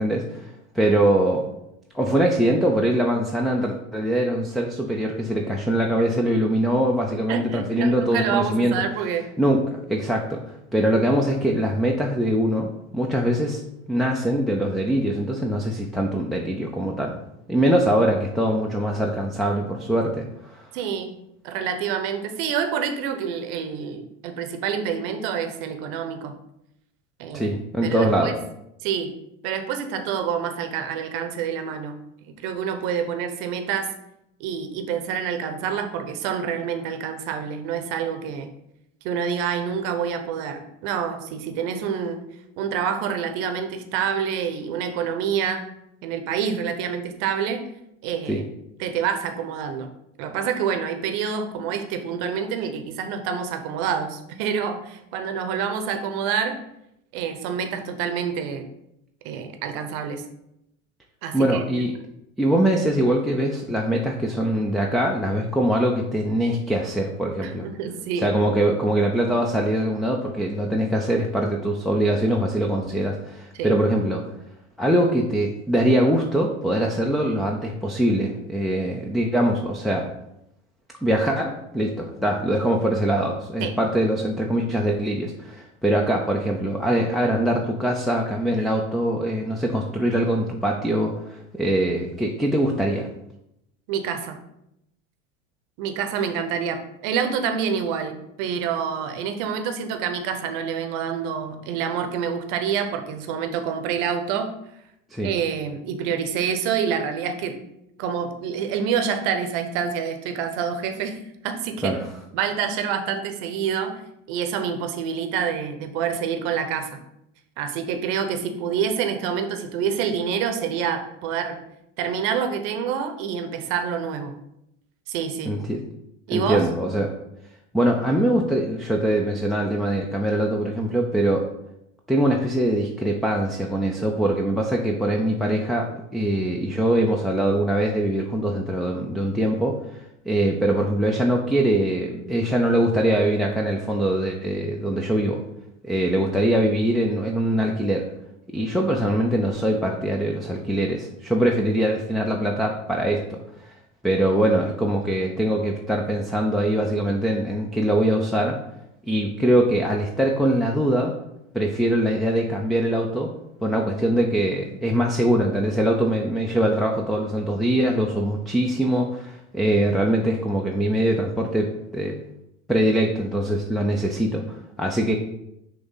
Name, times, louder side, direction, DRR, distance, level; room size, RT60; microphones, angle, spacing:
voice 1, 0.0-1.4 1.9-8.8 9.4-13.6 13.9-17.2 17.5-20.7 27.3-28.4 48.3-48.4 61.3-61.9 62.4-67.7 68.2-74.2 74.8-80.1 81.0-93.1 105.1-105.3 111.8-112.0 125.5-125.8 126.3-127.1 127.7-131.5 132.1-145.4 145.8-148.1 148.5-153.7 154.0-158.6 159.0-161.1 161.5-163.3 163.6-172.2 172.7-175.2, right 1 dB, ahead, 1 dB, 0.7 m, -23 dB
voice 2, 7.3-9.3 20.7-21.1 21.4-26.4 27.2-27.6 27.8-28.4 28.8-29.1 29.4-32.0 32.4-33.9 34.4-38.5 39.0-42.2 42.6-45.7 46.0-47.6 48.0-48.4 48.8-49.9 50.2-56.6 57.1-58.6 59.2-60.2 61.2-61.8 67.4-68.3 73.5-73.7 83.6-83.7 93.9-94.4 95.8-104.5 105.2-107.6 108.0-111.2 111.4-112.0 112.3-114.0 114.3-117.0 117.6-121.6 122.0-124.4 125.1-125.6 126.3-126.7, right 7 dB, 60° right, 7 dB, 1.0 m, -27 dB
6.3 x 3.1 x 5.6 m, 0.82 s
hypercardioid pair, 80°, 39 cm